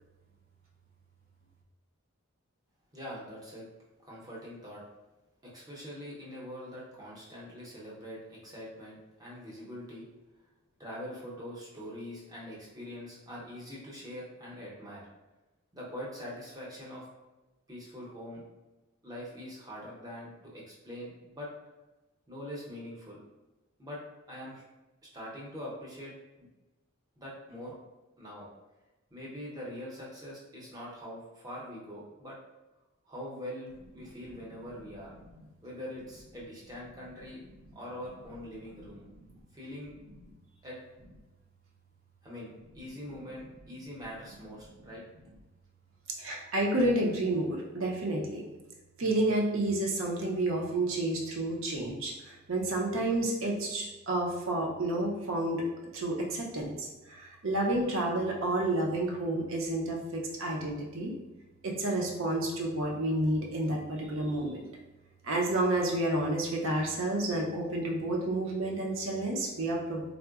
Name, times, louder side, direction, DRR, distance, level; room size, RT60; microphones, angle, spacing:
voice 1, 2.9-3.7 4.0-4.8 5.4-10.1 10.8-15.0 15.7-17.1 17.7-18.4 19.0-21.5 22.3-23.2 23.8-24.0 24.3-24.6 25.1-26.5 27.2-27.8 28.2-28.5 29.1-32.4 33.1-35.1 35.6-37.4 37.7-39.1 39.5-39.9 40.6-40.8 42.2-45.0, equal, 20° right, -6 dB, 0.7 m, -43 dB
voice 2, 46.2-48.5 49.0-55.6 55.9-61.1 61.6-64.6 65.2-70.0, right 1 dB, 65° right, -1 dB, 0.6 m, -30 dB
3.7 x 2.1 x 2.3 m, 1.1 s
head